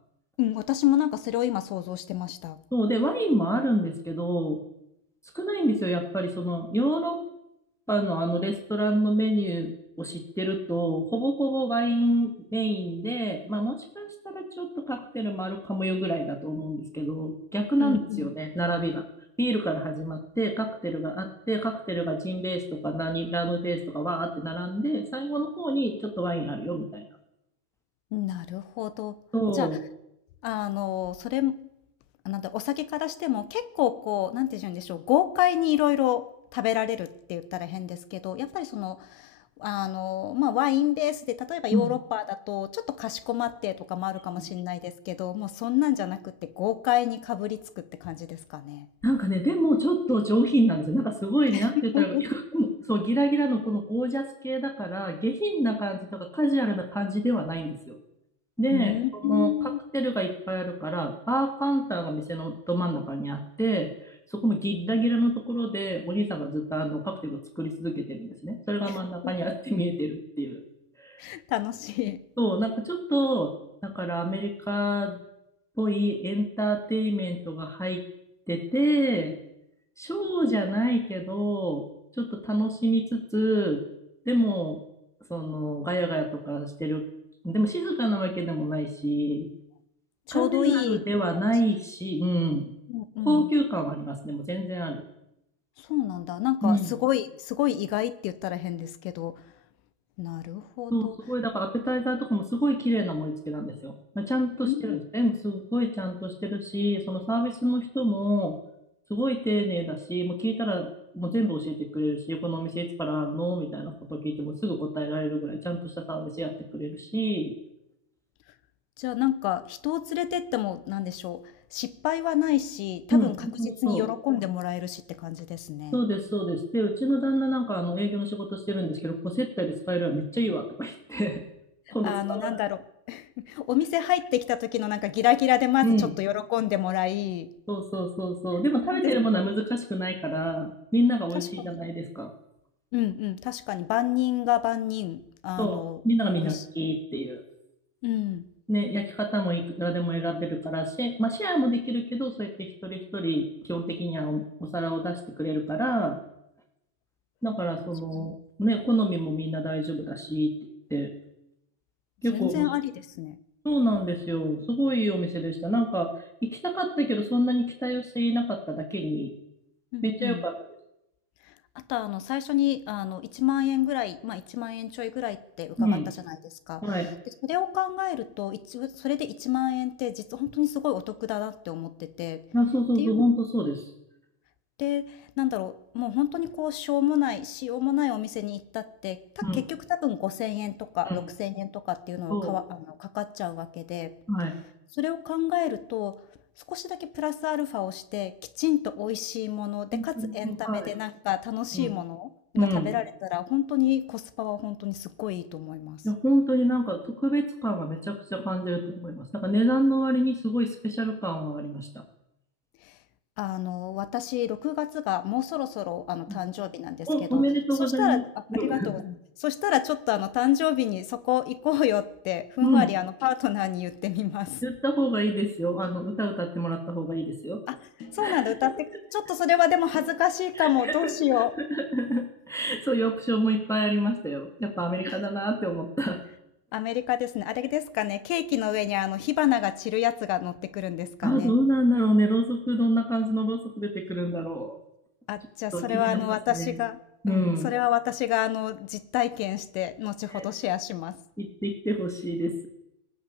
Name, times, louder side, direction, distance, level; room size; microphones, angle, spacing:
voice 1, 0.4-2.6 17.8-18.3 28.1-29.2 29.5-29.7 30.4-31.7 32.3-39.3 39.6-48.9 51.5-52.3 58.7-59.8 68.9-69.0 69.2-69.3 71.2-72.2 90.3-91.0 92.9-93.5 95.9-99.4 100.2-101.2 104.6-105.0 119.0-121.4 121.7-123.4 123.8-126.0 131.9-132.8 133.1-137.5 138.9-139.4 141.3-141.7 142.9-146.0 146.4-146.6 148.0-148.5 158.1-158.3 162.3-163.4 169.9-170.5 171.8-175.8 176.3-176.4 176.7-176.9 177.4-182.4 183.0-183.2 184.8-194.1 195.0-196.2 196.7-202.3 202.5-206.0 213.4-217.4 217.8-218.3 218.6-219.2 219.4-224.6 227.7-227.8 228.1-231.5 236.7-241.5 245.3-247.0 247.3-251.2, left 14 dB, 90° left, 3.6 m, -28 dB
voice 2, 2.7-4.6 5.3-7.2 7.9-9.7 10.0-19.0 19.4-27.0 29.3-29.8 41.7-41.9 44.3-44.5 49.0-58.0 58.6-70.6 71.0-71.2 72.4-73.5 73.8-75.2 75.8-78.0 78.5-79.4 80.0-81.9 82.2-83.9 84.2-84.8 85.3-87.0 87.4-89.5 90.3-92.7 93.2-95.0 96.6-97.0 100.9-108.6 109.1-110.9 111.1-117.6 123.1-124.0 125.9-131.4 131.9-132.6 135.8-136.1 137.7-142.3 145.6-147.4 148.7-156.2 157.4-160.5 160.9-161.1 162.2-162.7 163.6-169.3 170.0-170.5 175.8-176.1 176.8-177.1 182.5-183.9 189.4-189.6 191.0-191.2 192.3-192.6 194.3-194.5 199.9-200.9 201.7-201.9 202.6-202.9 206.0-211.9 216.3-216.4 217.1-218.2 218.5-219.0 222.6-222.9 224.6-227.6 228.2-228.4 230.6-236.2 241.2-244.7 245.7-246.8 247.2-247.7 250.3-250.5 251.4-252.7, equal, ahead, 0.9 m, -27 dB
sound 1, 223.2-224.1 225.8-226.7 228.0-229.1 229.9-230.9, left 4 dB, 60° left, 4.0 m, -48 dB
19.0 x 18.5 x 8.6 m
omnidirectional pair, 5.6 m